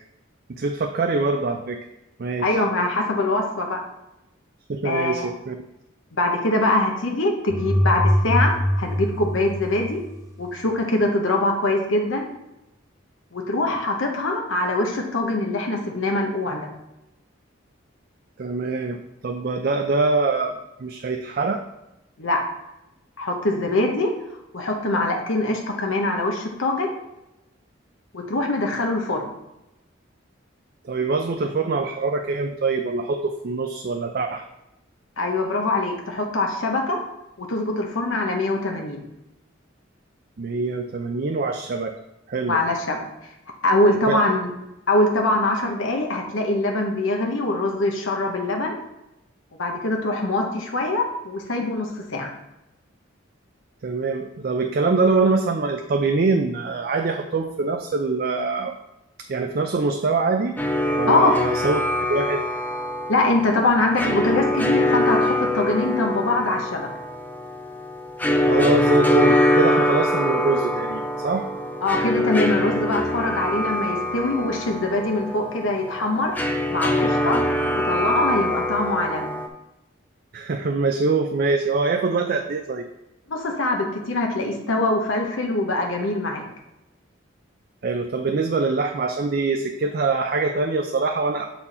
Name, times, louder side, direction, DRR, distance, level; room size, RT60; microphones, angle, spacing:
voice 1, 0.5-1.8 2.2-2.6 4.7-5.6 18.4-21.6 30.8-34.5 40.4-41.9 42.3-42.6 44.1-44.2 53.8-58.7 59.3-60.6 61.0-61.8 62.1-62.4 68.5-71.5 80.3-82.9 87.8-91.5, right 3 dB, 50° right, 5 dB, 0.4 m, -24 dB
voice 2, 2.4-3.8 4.8-5.3 6.2-10.0 10.4-12.3 13.3-16.7 22.2-22.4 23.2-24.1 24.5-26.9 28.1-29.2 35.2-37.0 37.4-39.0 42.5-43.0 43.6-44.5 44.9-48.8 49.6-52.3 61.1-61.4 63.1-66.9 71.8-76.3 76.7-77.4 77.7-79.3 83.3-86.4, left 2 dB, 80° left, 1 dB, 1.0 m, -23 dB
sound 1, 7.5-10.4, equal, 20° right, 0.9 m, -23 dB
sound 2, 60.6-79.5, left 1 dB, 10° left, 0.5 m, -23 dB
7.0 x 4.5 x 4.3 m, 0.91 s
head